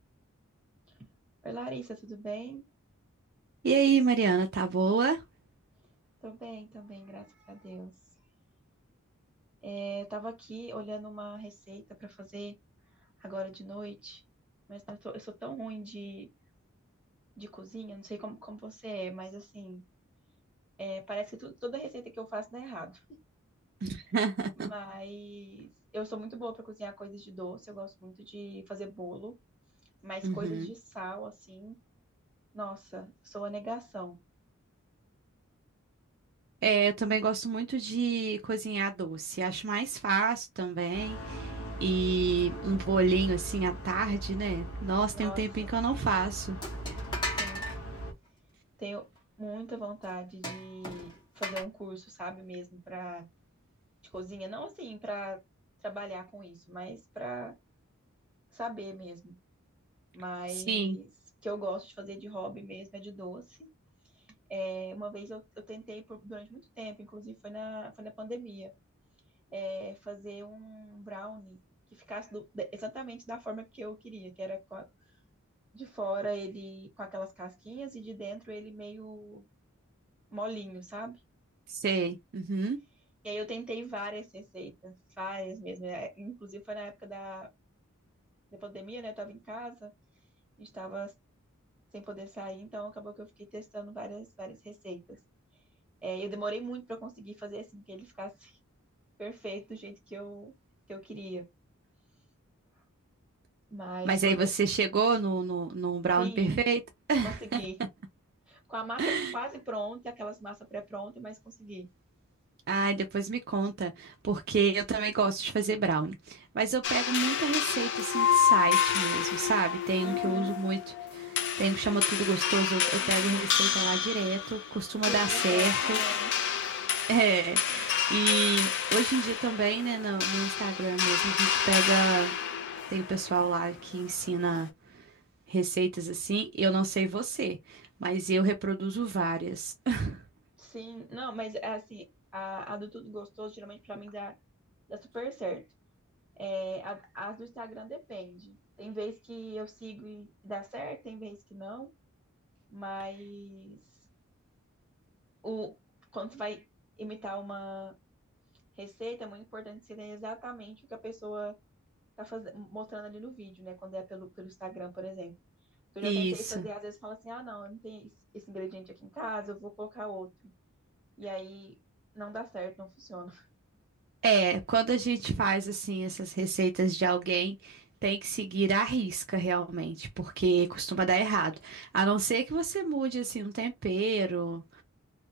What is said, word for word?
Oi, Larissa, tudo bem? E aí, Mariana, tá boa? Tô bem também, graças a Deus. É, eu tava aqui olhando uma receita para fazer agora de noite, mas eu, tô- eu sou tão ruim de, de cozinha, não sei como, como você é, mas assim, é, parece que tudo- toda receita que eu faço dá errado. Mas eu sou muito boa para cozinhar coisas de doce, eu gosto muito de fazer bolo, mas coisas de Uhum. sal, assim, nossa, sou a negação. É, eu também gosto muito de cozinhar doce. Acho mais fácil também. E um bolinho assim à tarde, né? Nossa, tem um tempinho Nossa, que eu não faço. sim. Tenho muita vontade de fazer um curso, sabe, mesmo para de cozinha, não assim para trabalhar com isso, mas para saber mesmo. Sim. Mas que eu gosto de fazer de hobby mesmo é de doce. É, uma vez eu, eu tentei por, durante muito tempo, inclusive foi na, foi na pandemia, é, fazer um brownie que ficasse do- de- exatamente da forma que eu queria, que era com a- de fora ele com aquelas casquinhas e de dentro ele meio molinho, sabe? Sei. Uhum. E aí eu tentei várias receitas, várias mesmo. É, inclusive foi na época da, da pandemia, né? Eu tava em casa, a gente tava sem poder sair, então acabou que eu fiquei testando várias, várias receitas. É, eu demorei muito para conseguir fazer assim, que ele ficasse perfeito do jeito que eu, que eu queria. Mas Mas aí foi, você chegou no, no, no brownie sim, perfeito? consegui. Com a massa quase pronta, aquelas massas pré-prontas, mas consegui. Ai, depois me conta, porque eu também gosto de fazer brownie. Mas eu pego muita receita assim de site mesmo, sabe? Tem um que eu uso muito. Tem um que chama Tudo Gostoso, eu, eu pego receita lá direto, costuma dar Sim, eu gosto certo. também. É. E hoje em dia também, né, no, no Instagram mesmo, a gente pega. Tem o pessoal lá que ensina receitas assim. Eu não sei você, mas eu reproduzo várias. Sim, não, mas assim, a, a do Tudo Gostoso, geralmente pra mim dá, dá super certo. É, a- as do Instagram depende. Tem vez que eu sigo e dá certo, tem vez que não, mas o, quando você vai imitar uma receita, é muito importante você ter exatamente o que a pessoa tá fazendo, mostrando ali no vídeo, né? Quando é pelo, pelo Instagram, por exemplo. Eu já tentei Isso. fazer, às vezes fala assim, ah, não, eu não tenho esse esse ingrediente aqui em casa, eu vou colocar outro. E aí não dá certo, não funciona. É, quando a gente faz assim essas receitas de alguém, tem que seguir à risca realmente, porque costuma dar errado. A não ser que você mude assim um tempero.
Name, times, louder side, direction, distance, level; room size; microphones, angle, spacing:
voice 1, 1.4-2.6 6.2-7.9 9.6-12.6 13.2-14.2 14.7-16.3 17.4-19.8 20.8-23.2 24.6-29.4 30.0-31.8 32.5-34.2 45.1-45.7 47.3-47.7 48.8-49.1 49.4-53.3 54.1-55.4 55.8-57.6 58.5-59.4 60.1-61.1 61.4-63.7 64.5-68.7 69.5-71.6 71.9-74.9 75.7-79.5 80.3-81.2 83.2-87.5 88.5-89.9 90.6-91.2 91.9-95.2 96.0-98.5 99.2-100.5 100.9-101.4 103.7-104.5 106.2-106.6 107.2-107.8 108.5-111.9 120.0-120.6 125.1-126.3 140.6-142.1 142.3-144.3 144.9-145.7 146.4-151.9 152.7-153.8 155.4-155.8 156.1-156.6 157.0-157.9 158.8-161.6 162.2-165.3 165.9-170.3 171.2-171.8 172.1-173.4, right 1 dB, 5° right, 0.8 m, -40 dB
voice 2, 3.6-5.2 23.8-24.7 30.2-30.7 36.6-46.6 60.5-61.0 81.7-82.8 104.0-106.8 107.1-107.6 109.0-109.3 112.7-126.0 127.1-132.3 132.9-135.1 135.5-140.2 166.0-166.7 174.2-184.8, right 4 dB, 45° right, 0.3 m, -29 dB
sound 1, 40.9-48.1, right 1 dB, 85° left, 0.8 m, -39 dB
sound 2, 46.6-47.8 50.4-51.6, left 1 dB, 20° left, 0.7 m, -36 dB
sound 3, 116.8-134.6, left 8 dB, 55° left, 0.4 m, -29 dB
2.2 x 2.2 x 2.7 m
head